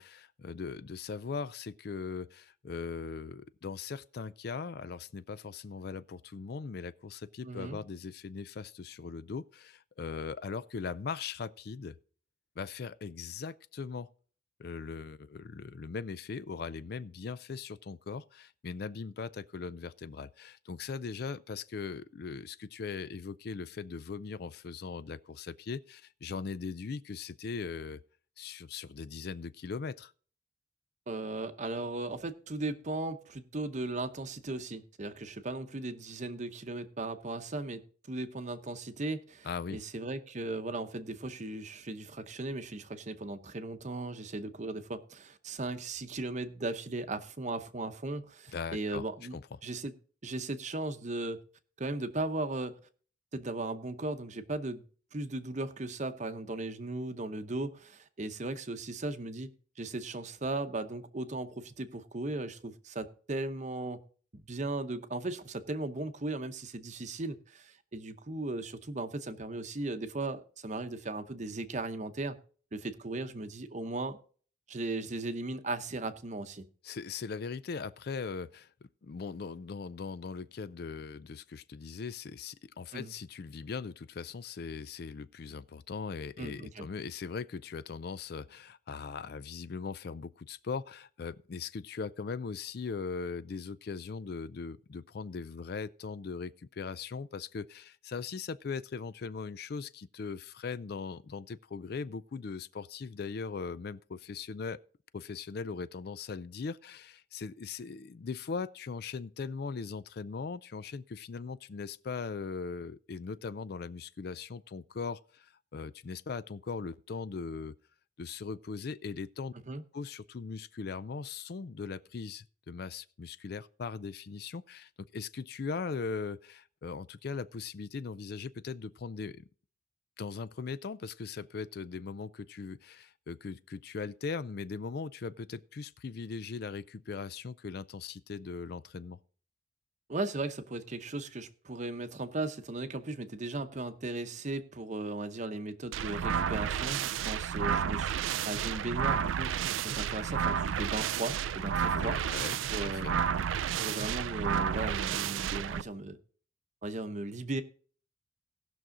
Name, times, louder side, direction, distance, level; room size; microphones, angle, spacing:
voice 1, 0.0-12.0 12.6-14.1 14.6-28.0 28.4-30.1 39.4-39.8 48.5-49.0 49.3-49.4 76.8-78.7 79.0-104.8 105.1-117.7 118.2-119.5 119.9-129.4 130.2-139.2 151.9-153.2, left 5 dB, 55° left, 0.4 m, -39 dB
voice 2, 7.4-7.8 31.1-37.8 38.1-49.4 49.6-49.9 50.2-51.4 51.8-52.8 53.3-54.9 55.1-64.0 64.3-72.4 72.7-74.2 74.7-76.7 82.9-83.1 86.4-86.9 119.7-119.8 140.1-152.2 152.7-153.1 153.8-156.2 156.8-157.6, right 2 dB, 40° right, 0.8 m, -37 dB
sound 1, 145.9-155.8, right 8 dB, 90° right, 0.4 m, -31 dB
18.0 x 6.2 x 3.8 m
head